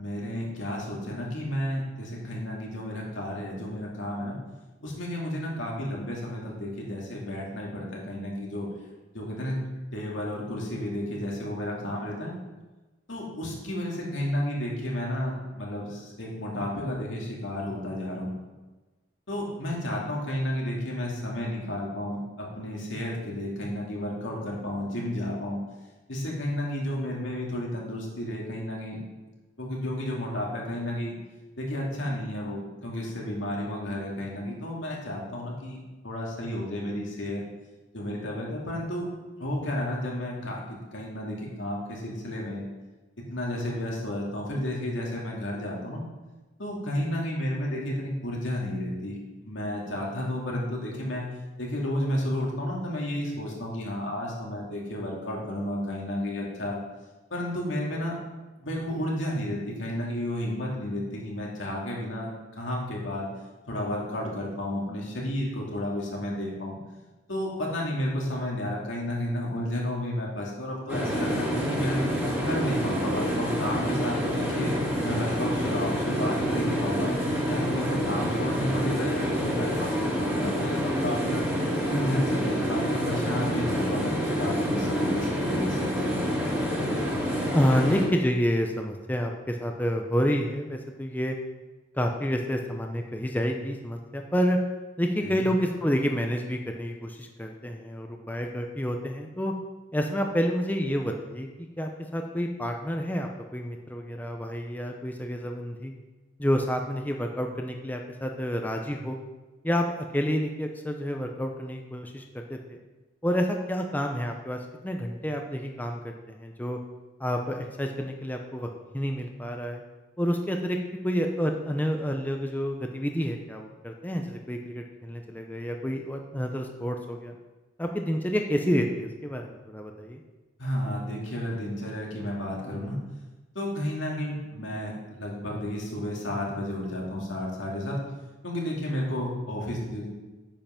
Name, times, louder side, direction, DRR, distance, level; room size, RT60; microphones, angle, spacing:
voice 1, 0.0-4.4 4.8-8.7 9.1-9.6 9.9-12.3 13.1-18.3 19.3-25.6 26.1-29.0 29.6-31.2 31.6-35.8 36.0-37.4 37.9-39.1 39.4-42.6 43.3-46.0 46.6-49.2 49.4-51.3 51.6-56.8 57.3-58.1 58.6-63.3 63.7-66.8 67.3-72.0 72.4-77.1 77.5-81.5 81.8-86.1 95.2-95.5 130.6-133.0 133.5-138.0 138.4-140.1, left 1 dB, 85° left, -3 dB, 2.4 m, -32 dB
sound 1, 70.9-88.0, equal, 10° right, 2.0 m, -27 dB
voice 2, 87.5-91.4 92.0-94.6 95.0-99.5 99.9-105.9 106.4-109.2 109.6-109.9 110.1-112.8 113.2-116.8 117.2-118.7 118.9-119.8 120.2-120.8 121.0-127.4 127.8-130.2, equal, 10° left, 2 dB, 0.6 m, -29 dB
8.8 x 5.6 x 5.7 m, 1.2 s
head